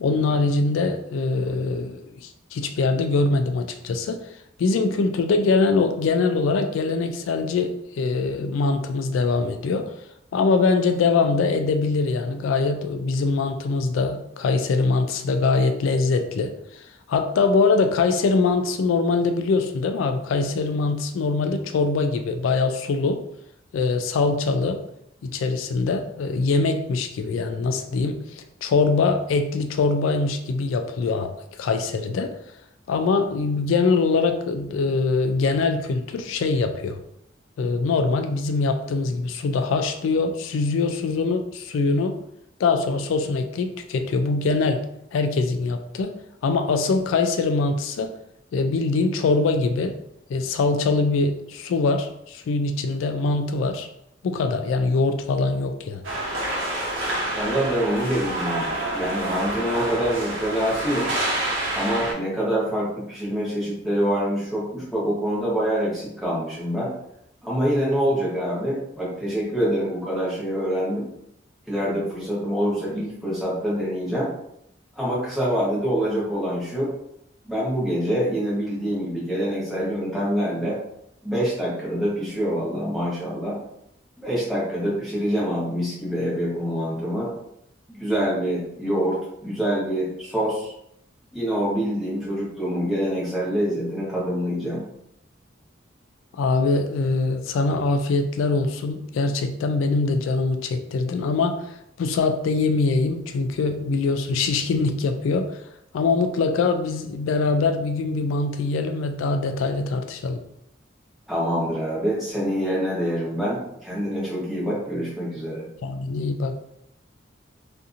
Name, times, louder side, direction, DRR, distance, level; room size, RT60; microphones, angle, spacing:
voice 1, 0.0-4.2 4.6-9.9 10.3-23.2 23.7-24.8 25.2-32.3 32.9-37.0 37.6-42.1 42.6-44.8 45.1-46.1 46.4-48.1 48.5-49.9 50.3-53.9 54.2-56.0 96.3-105.6 105.9-110.4 115.8-116.6, left 3 dB, 85° left, 6 dB, 0.3 m, -23 dB
sound 1, 56.0-62.1, right 1 dB, 90° right, 0.9 m, -28 dB
voice 2, 57.3-61.1 61.7-66.9 67.4-71.1 71.7-74.3 74.9-76.9 77.4-80.8 81.2-83.6 84.2-87.3 87.9-90.7 91.3-94.8 111.3-115.7, equal, ahead, -8 dB, 0.9 m, -25 dB
2.7 x 2.5 x 2.5 m, 0.76 s
head